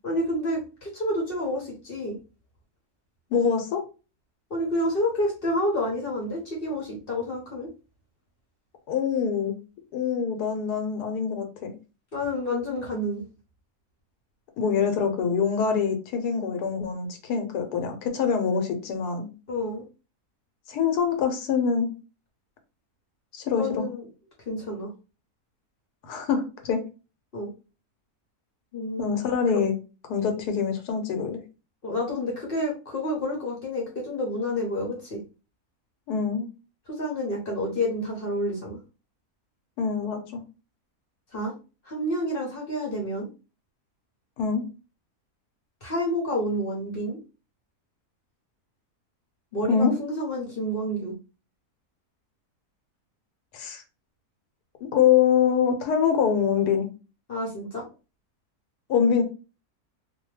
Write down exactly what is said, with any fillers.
아니 근데 케첩에도 찍어 먹을 수 있지. 먹어봤어? 아니 그냥 생각했을 때 하나도 안 이상한데? 튀김옷이 있다고 생각하면? 오, 오, 난, 난 아닌 것 같아. 나는 완전 가능. 뭐 예를 들어 그 용가리 튀긴 거 이런 거는 치킨 그 뭐냐 케찹이랑 먹을 수 있지만 어. 생선가스는 싫어 싫어. 나는 괜찮아. 그래? 어. 난 음, 차라리 감자튀김에 초장 찍을래. 어, 나도 근데 그게 그걸 고를 것 같긴 해. 그게 좀 더 무난해 보여, 그치? 응, 초장은 약간 어디에든 다 잘 어울리잖아. 응, 맞아. 자, 한 명이랑 사귀어야 되면 응, 탈모가 온 원빈, 머리가 응? 풍성한 김광규. 이거 탈모가 온 원빈. 아, 진짜? 원빈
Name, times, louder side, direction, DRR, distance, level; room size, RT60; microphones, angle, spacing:
voice 1, 0.0-2.2 4.5-7.7 12.1-13.2 19.5-19.8 23.6-24.0 24.5-24.9 27.3-27.5 28.7-29.2 29.5-29.6 31.8-35.2 36.9-38.8 41.3-41.5 41.9-43.3 45.8-47.2 49.5-51.2 57.3-57.8, left 1 dB, 50° left, -1 dB, 0.8 m, -29 dB
voice 2, 3.3-3.8 8.9-9.6 9.9-11.7 14.6-19.3 20.7-21.9 23.3-23.8 26.1-26.8 29.0-29.7 30.1-31.4 36.1-36.5 39.8-40.2 44.4-44.6 49.7-50.0 53.5-53.8 54.8-56.9 58.9-59.2, left 7 dB, 90° left, 6 dB, 1.2 m, -24 dB
2.7 x 2.2 x 3.1 m, 0.32 s
omnidirectional pair, 1.6 m